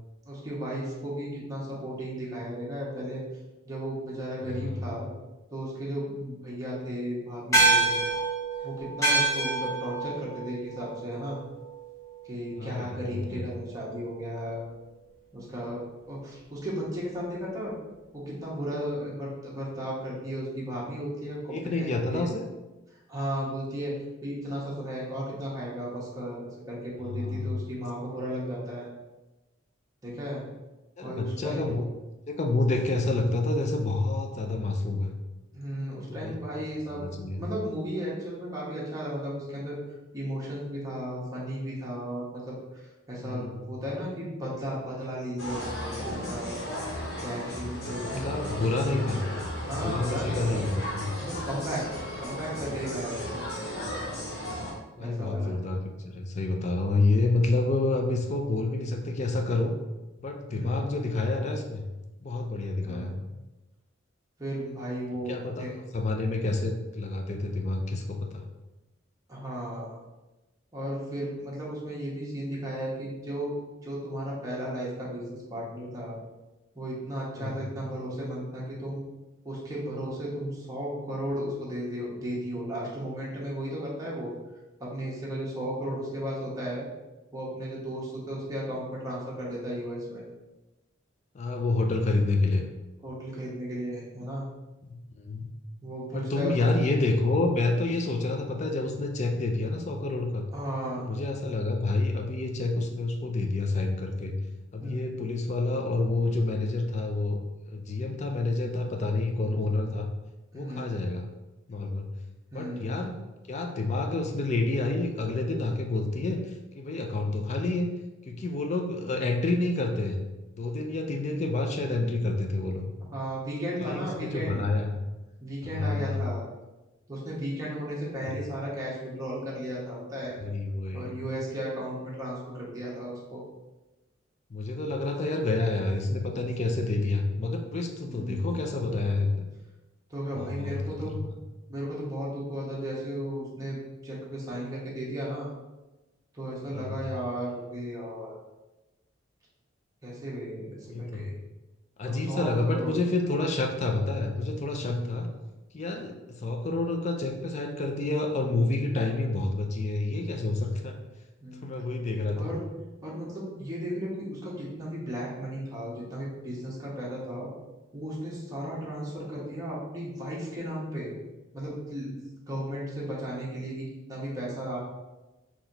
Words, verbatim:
उसकी वाइफ को भी कितना सपोर्टिंग दिखाया गया है। पहले जब वो बेचारा गरीब था, तो उसके जो भैया थे, भाभी थे, वो कितना उसको मतलब टॉर्चर करते थे एक हिसाब से, है ना? कि क्या गरीब के घर में शादी हो गया उसका। उसके बच्चे के साथ देखा था वो कितना बुरा बर्त, बर्ताव करती है। उसकी भाभी होती है, ठीक नहीं कंप्लेन किया था करती ना है। उसे। हाँ, बोलती है "भाई, इतना सा तो है, और कितना खाएगा, बस कर", ऐसे करके बोल देती है, तो हाँ उसकी माँ को बुरा लग जाता है। देखा है? यार, और उस बच्चा का टाइम, मुंह बच्चे का मुंह देख के ऐसा लगता था जैसे बहुत ज्यादा मासूम है। हम्म, उस टाइम तो भाई सब, होना चाहिए। मतलब मूवी एक्चुअल में काफी अच्छा था। मतलब उसके अंदर इमोशंस भी था, फनी भी था, और मतलब ऐसा हम्म। होता है ना कि बदला बदला ले लिया उसने किसी का, क्या कि उसको। मतलब बुरा नहीं था, हाँ, बिल्कुल बुरा नहीं सीधा था। साधा था। मतलब कमबैक कमबैक करके दिखाया उसने, अरे वैसा बहुत वाला। जोरदार पिक्चर है, सही बता रहा हूँ ये। मतलब अब इसको बोल भी नहीं सकते कि ऐसा करो, बट दिमाग जो हम्म। दिखाया है ना इसमें, बहुत बढ़िया दिखाया है। हाँ, फिर भाई अब वो क्या पता दे, उस जमाने में कैसे लगाते थे दिमाग, किसको पता। हाँ, और फिर मतलब उसमें ये भी सीन दिखाया है कि जो जो तुम्हारा पहला लाइफ का बिजनेस पार्टनर था, वो इतना अच्छा था, हम्म। इतना भरोसेमंद था कि तुम उसके भरोसे तुम सौ करोड़ उसको दे दे दे दियो लास्ट मोमेंट में। वही तो करता है वो, अपने हिस्से का जो सौ करोड़ उसके पास होता है, वो अपने जो दोस्त होते हैं उसके अकाउंट में ट्रांसफर कर देता है यू एस में, हाँ, वो होटल खरीदने के लिए। होटल खरीदने के लिए, है ना? हम्म। वो और पूछता है तुम उसको। यार ये देखो, मैं तो ये सोच रहा था, पता है जब उसने चेक दे दिया ना सौ करोड़ का, तो हाँ। मुझे ऐसा लगा भाई अभी ये चेक उसने उसको दे दिया साइन करके, अब ये हम्म। पुलिस वाला और वो जो मैनेजर था, वो जी एम था, मैनेजर था, पता नहीं कौन ओनर था, वो खा हम्म। जाएगा नॉर्मल। बट हम्म। यार, क्या दिमाग है उसमें। लेडी आई अगले दिन आके बोलती है कि भाई अकाउंट तो खाली है, क्योंकि वो लोग एंट्री नहीं करते हैं। दो दिन या तीन दिन के बाद शायद एंट्री करते थे वो लोग। हाँ, तो वीकेंड था भाई ना, उसने जो वीकेंड बनाया। वीकेंड आ गया हाँ, था, तो उसने वीकेंड होने से पहले ही सारा कैश विड्रॉल कर लिया था, पता है? वही और वही। यू एस के अकाउंट में ट्रांसफर कर दिया था उसको। मुझे तो लग रहा था यार गया यार, इसने पता नहीं कैसे दे दिया, मगर ट्विस्ट तो देखो हम्म। कैसा बताया है इनने। तो क्या भाई, मेरे बहुत को तो खतरनाक। मेरे को तो बहुत दुख हुआ था जैसे वो उसने चेक पे साइन करके दे दिया ना। तो ऐसा लगा हाँ, यार, अरे यार, कैसे वे ऐसे वही तो। करके। और अजीब सा सौ लगा, बट करोड़ मुझे फिर थोड़ा शक था, पता है मुझे थोड़ा शक था कि यार सौ करोड़ का चेक पे साइन कर दिया और मूवी की टाइमिंग बहुत बची है, ये कैसे हो सकता है। तो हम्म, मैं वही देख रहा था। और और मतलब ये देख रहे हो कि उसका जितना भी ब्लैक मनी था, जितना भी बिजनेस का पैसा था, वो उसने सारा ट्रांसफर कर दिया अपनी वाइफ के नाम पे। मतलब गवर्नमेंट से बचाने के लिए कि जितना भी पैसा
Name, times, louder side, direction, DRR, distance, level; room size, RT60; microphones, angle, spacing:
voice 1, 0.3-3.2 3.7-5.1 5.5-8.0 8.6-11.4 12.2-14.6 15.3-17.7 18.1-22.3 23.1-23.9 24.2-28.9 30.0-30.4 31.0-31.7 35.5-37.0 37.4-39.8 40.1-46.6 47.2-49.3 49.7-50.7 51.2-51.8 52.2-53.4 55.0-55.6 60.5-60.8 62.8-63.2 64.4-65.7 69.3-70.0 70.7-73.5 73.8-76.1 76.7-79.0 79.4-84.3 84.8-86.9 87.3-90.2 93.0-94.4 95.8-96.5 100.5-101.0 104.8-105.2 110.5-111.0 112.5-113.0 123.1-124.6 125.4-126.4 127.1-130.4 130.9-133.4 138.0-138.6 140.1-141.2 141.7-145.5 146.3-148.3 150.0-151.3 152.0-153.0 154.6-155.1 161.4-161.7 162.4-162.6 163.0-167.5 167.9-171.1 171.5-172.2 172.5-174.8, equal, 20° right, -6 dB, 1.0 m, -35 dB
voice 2, 4.4-4.9 12.6-13.5 21.5-22.4 27.0-27.6 31.0-31.8 32.3-35.1 36.0-36.3 36.9-37.4 43.2-43.7 47.9-49.2 49.7-51.1 55.0-59.7 60.2-61.9 62.2-63.2 65.3-65.6 65.9-68.5 77.4-77.6 91.3-92.6 94.8-95.5 96.1-100.5 101.0-104.4 104.7-107.4 107.7-110.1 110.5-111.3 111.7-112.1 112.5-113.2 113.5-117.9 118.3-120.2 120.5-122.9 123.8-125.0 125.6-126.3 128.3-128.4 130.4-131.1 134.5-139.4 140.3-140.8 141.0-141.3 146.7-147.0 150.9-151.3 152.0-155.3 155.7-161.0 161.6-162.5, left 2 dB, 35° left, 3 dB, 0.4 m, -28 dB
sound 1, 7.5-12.2, right 3 dB, 15° left, 1.0 m, -27 dB
sound 2, 45.4-54.7, equal, 55° left, 1.0 m, -35 dB
4.0 x 2.9 x 2.8 m, 1.1 s
head